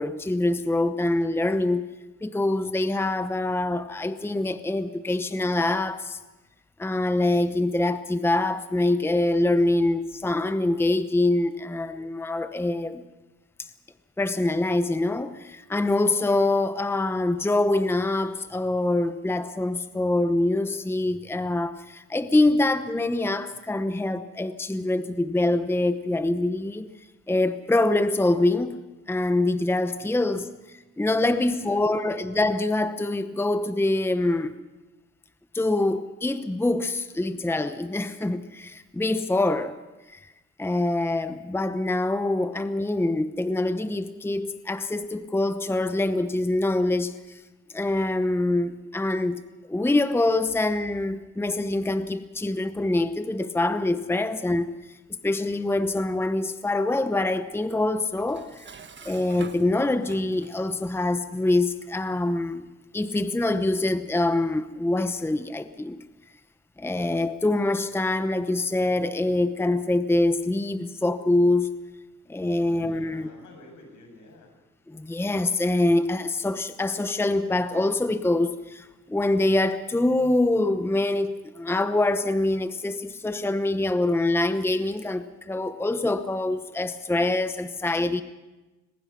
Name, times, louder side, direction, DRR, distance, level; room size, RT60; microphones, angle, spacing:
voice 1, 0.0-1.8 2.2-6.2 6.8-13.0 14.2-26.9 27.3-28.8 29.1-30.5 31.0-34.5 35.5-39.7 40.1-40.3 40.6-47.4 47.7-49.4 49.7-54.7 55.2-58.7 59.0-62.7 62.9-66.0 66.8-71.7 72.3-73.3 74.9-88.2, left 2 dB, 10° left, 11 dB, 0.8 m, -25 dB
voice 2, 29.9-30.4 31.2-32.0 54.0-54.1 72.4-74.5, left 2 dB, 75° left, 3 dB, 7.9 m, -50 dB
Dishes pots and pans, 58.2-60.6, right 5 dB, 40° right, 1.5 m, -45 dB
22.0 x 21.0 x 5.9 m, 1.1 s
cardioid pair, 90°, 30 cm